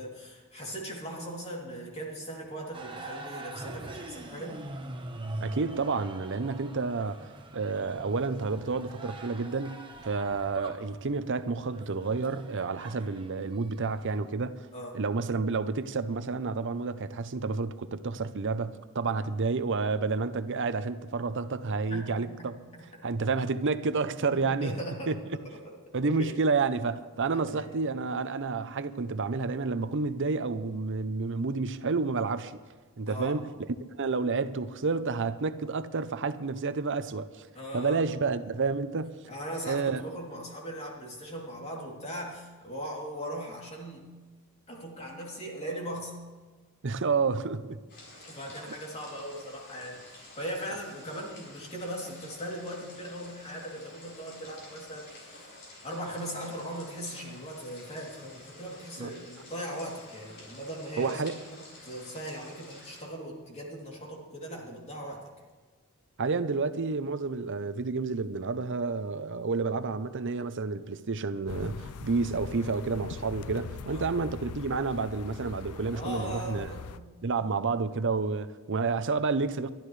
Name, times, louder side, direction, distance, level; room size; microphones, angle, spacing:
voice 1, 0.0-4.6 14.7-15.0 21.9-22.5 22.8-23.0 24.3-25.7 26.2-26.3 27.3-27.7 33.0-33.3 37.5-38.0 39.3-44.1 44.7-46.1 48.2-55.5 55.8-61.2 61.5-65.3 73.9-74.1 75.9-77.7, equal, 30° left, 3.1 m, -39 dB
sound 1, 2.7-14.3, right 2 dB, 20° right, 1.2 m, -43 dB
voice 2, 5.4-7.2 7.5-14.7 14.9-22.5 23.0-24.8 25.1-25.2 25.9-32.5 33.0-33.5 34.0-37.5 37.7-39.1 39.6-40.0 46.8-47.8 59.0-59.1 61.0-61.3 66.2-76.7 77.2-79.7, right 4 dB, 55° right, 0.7 m, -30 dB
sound 2, 47.9-63.0, left 2 dB, 55° left, 4.9 m, -50 dB
sound 3, 71.5-77.0, left 5 dB, 85° left, 0.5 m, -42 dB
23.0 x 12.5 x 3.3 m
head